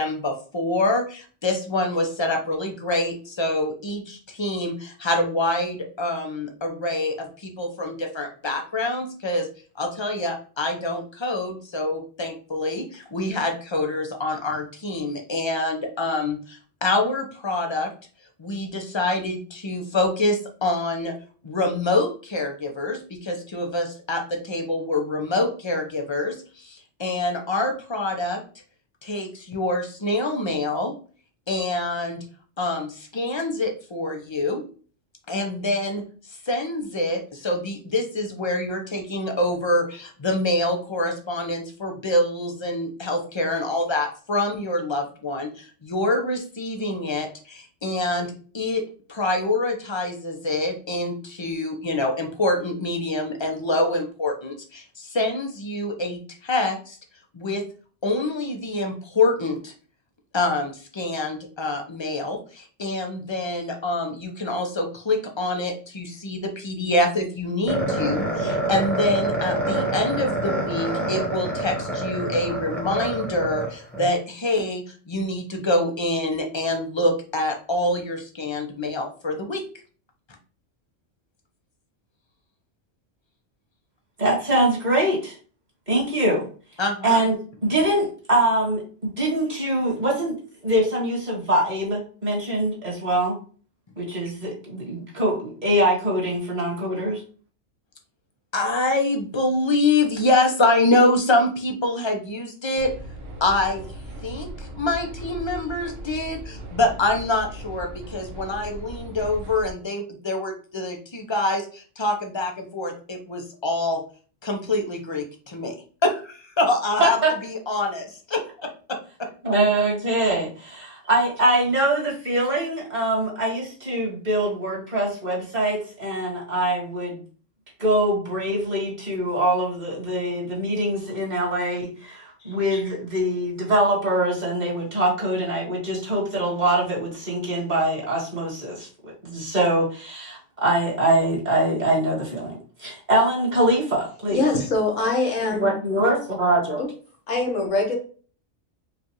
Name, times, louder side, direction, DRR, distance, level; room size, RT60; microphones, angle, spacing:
voice 1, 0.0-9.5 9.8-17.9 18.4-21.1 21.4-28.4 29.0-30.9 31.5-32.3 32.6-34.6 35.3-36.0 36.5-48.8 49.1-57.0 57.3-57.6 58.0-59.7 60.3-79.6 86.8-87.2 98.5-102.9 103.4-103.9 104.2-114.0 114.4-115.7 116.0-117.2 117.5-119.3, left 2 dB, 30° left, 3 dB, 0.6 m, -25 dB
sound 1, 67.7-74.1, right 2 dB, ahead, 1.0 m, -26 dB
voice 2, 84.2-85.3 85.9-86.5 87.0-87.4 87.6-90.3 90.6-93.4 94.0-97.2 117.0-117.3 119.4-127.2 127.8-138.9 139.2-144.4 145.5-146.8, right 1 dB, 35° right, -4 dB, 1.8 m, -23 dB
sound 2, 102.7-109.7, right 1 dB, 55° right, 0.9 m, -38 dB
voice 3, 144.3-145.7 146.8-146.9 147.3-147.9, left 3 dB, 80° left, 0 dB, 1.5 m, -23 dB
5.0 x 2.4 x 3.0 m, 0.40 s
omnidirectional pair, 1.3 m